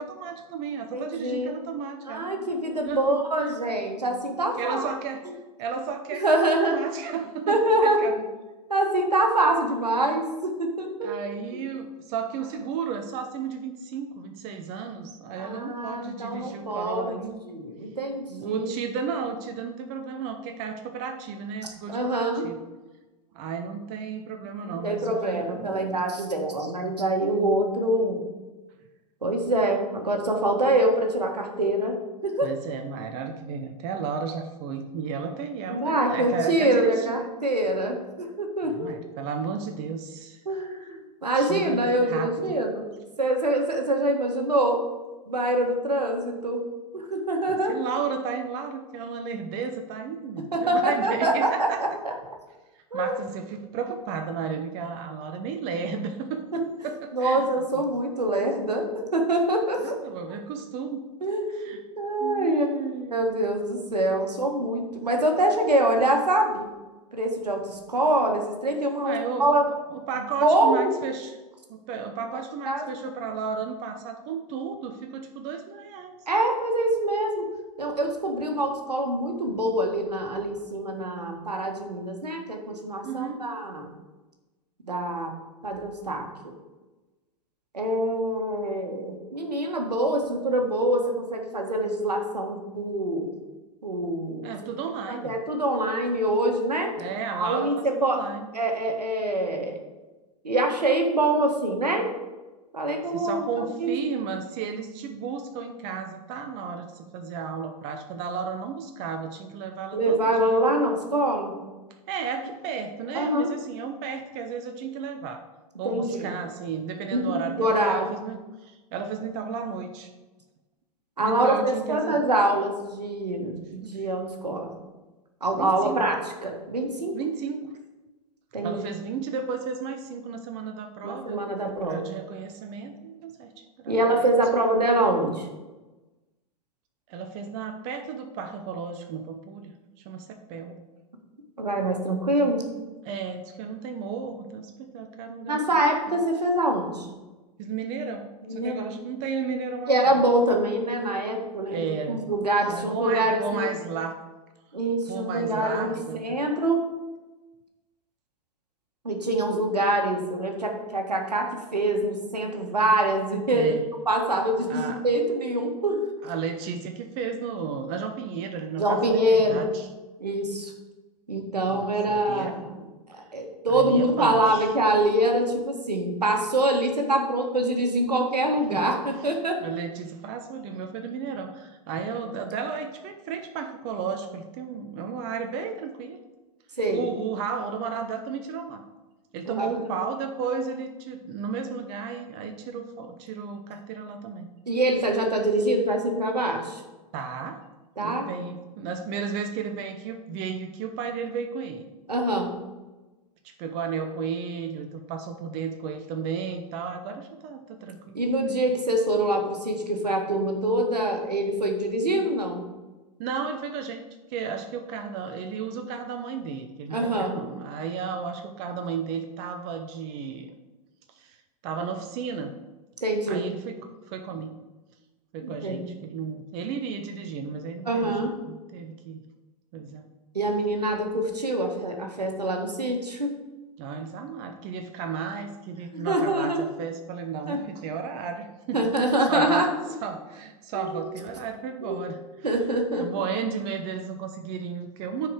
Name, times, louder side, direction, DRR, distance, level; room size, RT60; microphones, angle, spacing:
voice 1, 0.0-3.5 4.6-5.2 5.6-8.2 11.0-17.4 18.4-22.6 23.3-26.0 32.4-37.2 38.6-40.4 41.3-42.3 47.5-52.0 52.7-57.5 57.8-57.9 59.8-61.1 61.5-61.8 62.2-63.4 69.0-69.6 69.9-71.4 71.7-76.1 83.0-83.4 94.4-95.3 97.0-98.5 103.1-110.6 112.1-115.4 115.8-120.1 121.2-122.2 123.8-124.0 125.6-126.0 127.1-127.7 128.6-133.9 137.1-140.8 143.0-146.2 147.6-150.2 151.4-152.3 152.6-154.2 155.1-156.2 163.5-163.8 164.7-165.0 166.2-169.9 171.7-172.6 173.7-174.7 178.7-178.9 179.2-179.3 179.6-186.2 186.9-188.8 189.3-194.5 197.1-197.6 198.0-201.9 203.4-208.7 213.2-220.6 221.1-222.6 223.3-223.8 224.1-224.5 225.3-229.2 229.7-230.1 233.8-239.7 240.0-242.2 242.9-245.3, right 6 dB, 45° right, 6 dB, 0.8 m, -33 dB
voice 2, 0.9-1.5 2.1-4.9 6.1-6.8 7.5-8.0 8.7-11.1 15.4-17.1 17.5-18.7 21.9-22.4 24.7-28.2 29.2-32.5 35.7-38.9 40.4-42.8 43.2-44.8 45.3-46.6 46.9-47.8 50.5-52.1 52.9-53.2 56.5-56.6 57.1-60.0 61.2-62.7 63.1-66.6 67.1-69.6 70.4-70.9 72.7-72.9 76.3-77.5 77.8-83.9 84.9-85.3 85.6-86.5 87.7-93.3 93.8-94.5 95.1-96.9 97.3-98.2 98.5-99.8 100.4-102.1 102.7-103.9 109.9-111.6 113.1-113.5 115.8-116.3 117.1-118.1 121.2-124.7 125.4-127.2 128.5-128.8 131.0-132.0 133.9-135.5 141.6-142.6 145.5-147.1 148.4-148.9 149.9-151.8 152.1-153.7 154.7-156.8 159.0-161.5 161.7-163.7 164.1-166.0 168.8-169.6 170.2-170.7 171.3-172.6 173.1-179.6 186.8-187.0 189.6-189.7 194.7-196.8 198.0-198.3 202.1-202.5 208.1-212.6 216.9-217.3 223.0-223.4 225.4-225.8 227.9-228.3 230.3-233.3 235.9-236.6 237.5-237.6 238.7-239.7 240.7-241.0 241.8-242.0 242.4-243.0, right 1 dB, 85° right, 3 dB, 1.6 m, -25 dB
9.9 x 4.8 x 5.0 m, 1.1 s
figure-of-eight pair, 100°, 20 cm